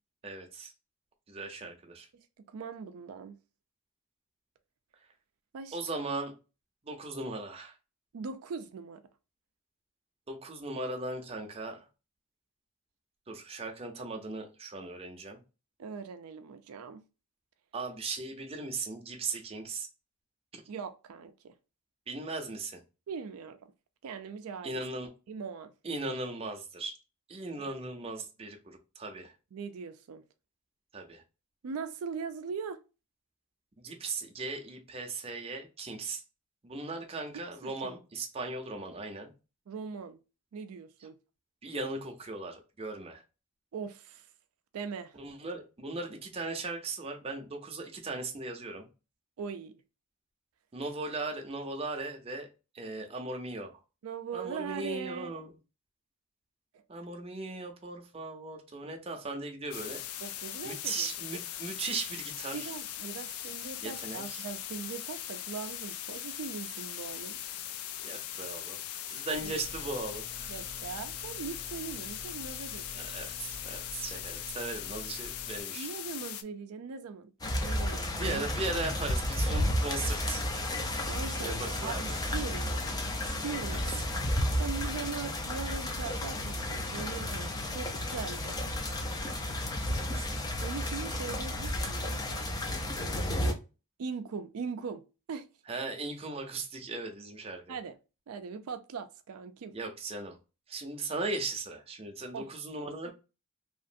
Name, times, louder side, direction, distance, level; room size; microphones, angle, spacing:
voice 1, 0.2-0.7 1.3-2.1 5.7-6.3 6.8-7.7 10.3-11.8 13.3-15.4 17.7-19.9 20.5-20.6 22.1-22.8 24.6-25.1 25.8-27.0 27.3-29.3 30.9-31.2 33.8-36.2 36.6-39.3 41.6-43.2 45.2-48.9 50.7-52.5 52.7-53.8 54.3-55.5 56.9-60.0 60.6-62.7 63.8-64.4 68.0-68.8 69.1-70.5 72.9-75.9 78.2-80.5 81.4-82.2 89.9-90.5 95.7-97.8 99.7-100.4 100.7-103.1, right 3 dB, 25° right, 0.6 m, -38 dB
voice 2, 2.1-3.4 5.5-5.8 8.1-9.0 15.8-17.0 20.7-21.5 23.1-23.6 24.0-24.8 25.3-25.7 27.6-27.9 29.5-30.2 31.6-32.8 37.6-37.9 39.7-40.2 40.5-41.2 43.7-44.3 44.7-45.2 49.4-49.8 54.0-55.3 56.7-56.8 60.2-61.1 62.5-67.4 69.3-69.5 70.5-73.1 75.8-77.3 77.6-78.5 81.0-84.1 84.6-88.6 90.6-92.4 94.0-95.0 95.3-95.5 97.7-97.9 98.3-99.7 102.3-102.5 103.0-103.1, right 5 dB, 80° right, 0.4 m, -40 dB
sound 1, 59.7-76.4, left 11 dB, 80° left, 0.4 m, -40 dB
sound 2, 69.3-75.6, equal, 60° left, 1.5 m, -49 dB
sound 3, 77.4-93.5, left 1 dB, 20° left, 0.4 m, -32 dB
2.9 x 2.5 x 2.5 m
head